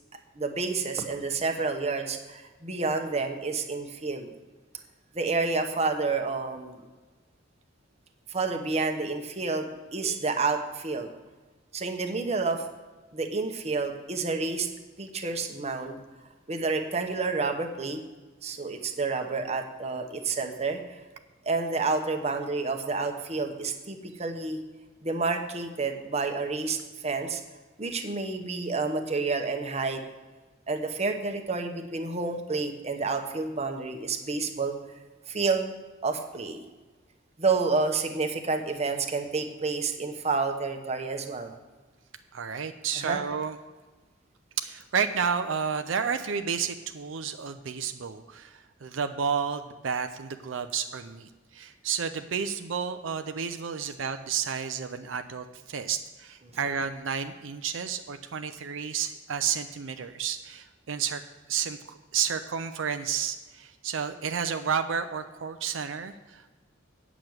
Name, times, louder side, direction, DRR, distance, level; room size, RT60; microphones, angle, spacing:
voice 1, 0.3-4.3 5.1-6.8 8.3-11.1 11.7-12.6 13.1-14.7 15.0-16.0 16.5-18.0 18.4-21.0 21.5-24.6 25.0-26.8 27.0-27.4 27.8-30.0 30.7-34.8 35.3-35.7 36.0-36.6 37.4-41.5 42.9-43.2 56.4-56.6, right 4 dB, 35° right, 4 dB, 1.0 m, -29 dB
voice 2, 42.3-43.6 44.6-61.2 61.5-66.6, right 7 dB, 85° right, 8 dB, 0.6 m, -31 dB
8.8 x 6.1 x 7.9 m, 1.2 s
head